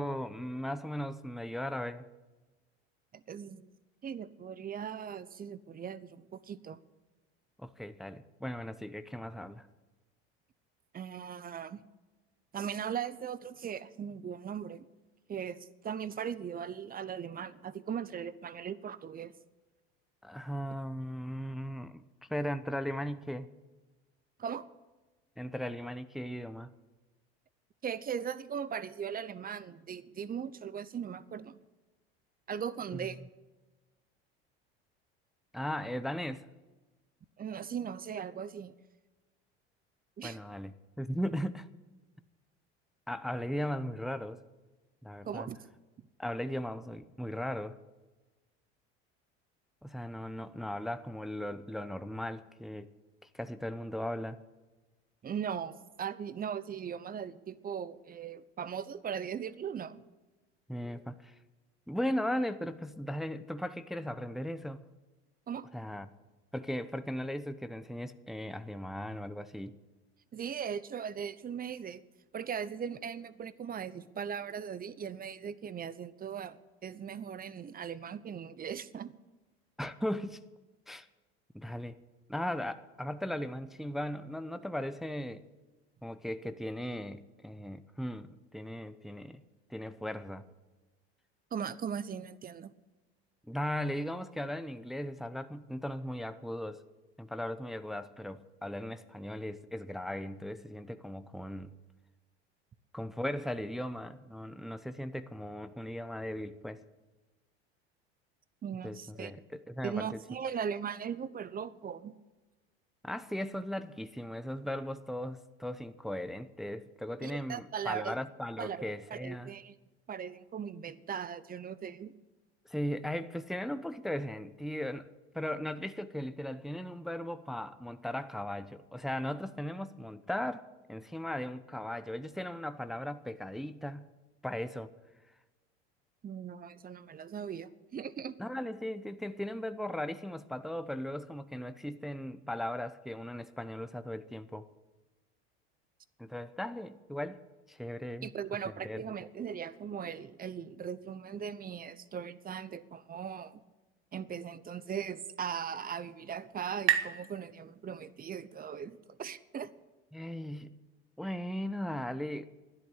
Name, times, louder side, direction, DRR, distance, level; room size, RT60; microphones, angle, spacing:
voice 1, 0.0-2.0 7.6-9.7 20.2-23.5 25.4-26.7 35.5-36.5 40.2-41.7 43.1-44.4 45.0-45.5 46.2-47.8 49.8-52.9 53.3-54.4 60.7-61.3 61.9-64.8 65.7-66.1 66.5-69.7 79.8-80.4 80.9-81.1 81.5-82.0 82.3-85.4 86.0-89.4 89.7-90.4 93.5-96.8 97.2-101.7 102.9-106.8 108.8-110.2 113.0-119.5 122.7-134.1 134.4-134.9 138.4-144.7 146.2-147.4 147.7-148.3 148.6-149.1 160.1-160.8 161.2-162.5, equal, ahead, 11 dB, 0.7 m, -37 dB
voice 2, 3.1-3.7 4.0-6.8 10.9-11.8 12.5-14.9 15.3-19.3 24.4-24.7 27.8-31.6 32.5-33.2 37.4-38.7 40.2-40.4 45.2-45.6 55.2-60.0 65.5-65.7 70.3-72.0 72.3-79.1 91.5-92.7 108.6-109.3 109.8-112.1 117.2-118.1 118.6-119.8 120.1-122.1 136.2-138.4 148.2-153.6 154.1-159.7, right 8 dB, 25° right, 17 dB, 0.9 m, -39 dB
sound 1, 155.4-158.8, right 10 dB, 90° right, 1.3 m, -36 dB
12.5 x 10.5 x 8.3 m, 1.2 s
hypercardioid pair, 90°, 33 cm